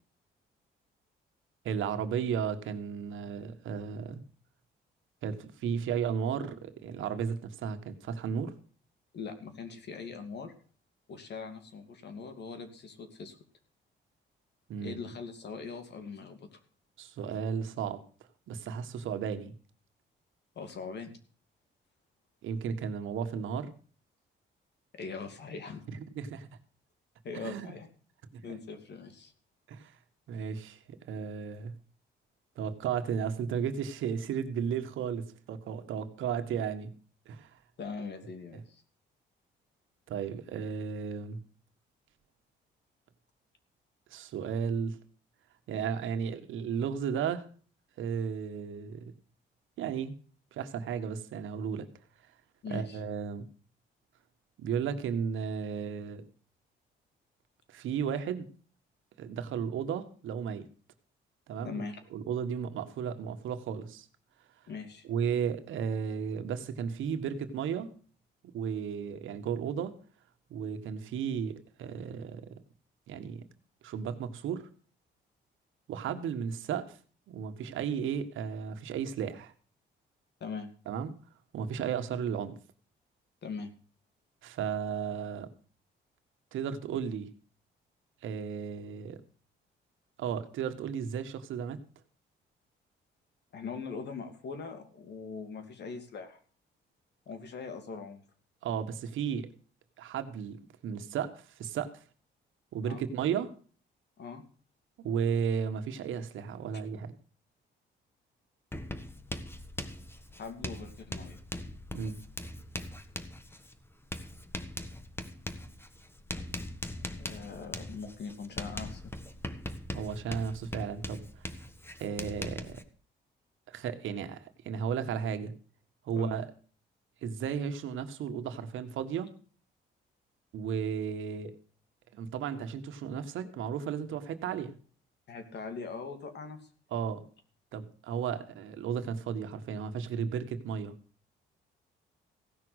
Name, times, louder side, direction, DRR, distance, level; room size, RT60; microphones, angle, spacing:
voice 1, 1.6-4.2 5.2-8.5 14.7-15.0 17.0-18.0 18.5-19.5 22.4-23.7 25.9-26.5 27.3-27.7 28.3-28.4 29.7-29.9 30.3-31.8 32.6-36.9 37.2-37.5 40.1-41.4 44.1-45.0 45.7-47.4 48.0-49.0 49.8-50.2 50.5-51.9 52.7-53.4 54.6-56.2 57.7-58.5 59.2-60.7 61.5-64.1 65.1-67.9 68.5-69.9 70.5-72.6 73.1-73.4 73.8-74.7 75.9-77.0 77.3-79.5 80.9-81.1 81.5-82.6 84.4-85.5 86.5-87.3 88.2-89.2 90.2-91.8 98.6-99.5 100.0-102.0 102.7-103.5 105.0-107.1 111.9-112.2 119.9-121.2 122.0-122.8 123.7-125.5 126.0-126.5 127.2-129.3 130.5-131.5 132.1-134.7 136.9-137.2 137.7-140.9, right 7 dB, 80° right, 8 dB, 1.6 m, -34 dB
voice 2, 9.1-10.5 11.1-13.4 14.8-16.6 20.6-21.2 24.9-25.8 27.2-27.9 28.4-29.3 37.8-38.8 52.6-53.0 61.6-62.0 64.7-65.1 80.4-80.7 83.4-83.7 93.5-96.4 97.3-98.2 102.8-103.0 104.2-104.4 110.4-111.4 116.9-119.0 126.1-126.4 135.3-136.7, left 5 dB, 60° left, 8 dB, 2.7 m, -41 dB
Writing, 108.7-122.8, left 1 dB, 10° left, 1.4 m, -41 dB
16.5 x 6.3 x 8.0 m, 0.42 s
cardioid pair, 90°, 20 cm